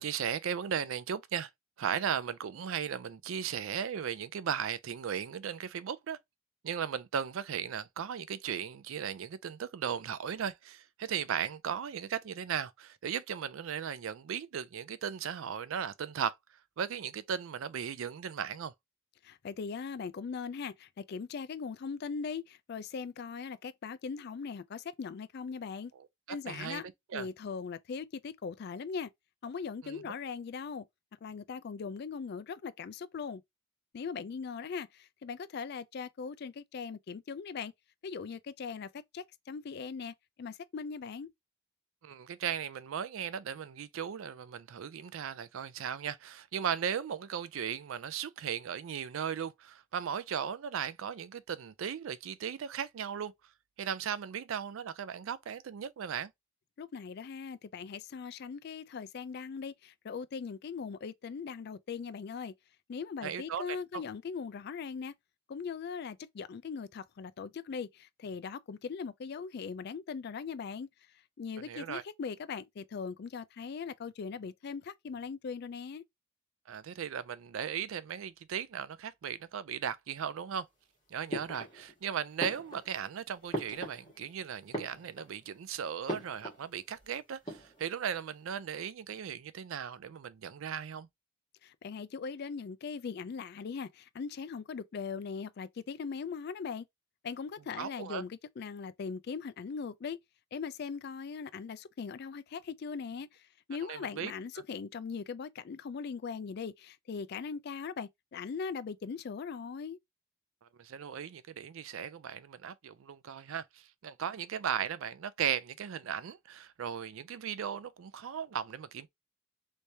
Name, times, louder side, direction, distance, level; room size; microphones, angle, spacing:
voice 1, 0.0-1.5 1.8-6.2 6.6-16.4 16.8-18.7 26.0-26.1 26.5-26.8 27.1-27.3 29.8-30.0 42.0-53.3 53.8-56.3 63.2-64.0 71.6-72.0 76.7-80.7 81.1-91.1 97.8-98.3 103.9-104.3 110.8-119.1, right 8 dB, 70° right, 0.4 m, -37 dB
voice 2, 19.2-25.9 26.3-26.9 27.1-29.1 29.4-30.9 31.2-33.4 33.9-37.7 38.0-41.3 56.8-62.5 62.9-65.1 65.5-70.9 71.4-76.0 91.6-96.9 97.2-100.2 100.5-103.3 103.7-110.0, left 5 dB, 50° left, 0.3 m, -40 dB
sound 1, 81.3-82.0 82.4-84.3 84.6-85.5 86.1-86.7 86.9-87.0 87.3-88.0, right 1 dB, 20° left, 1.6 m, -40 dB
3.3 x 3.2 x 2.7 m
head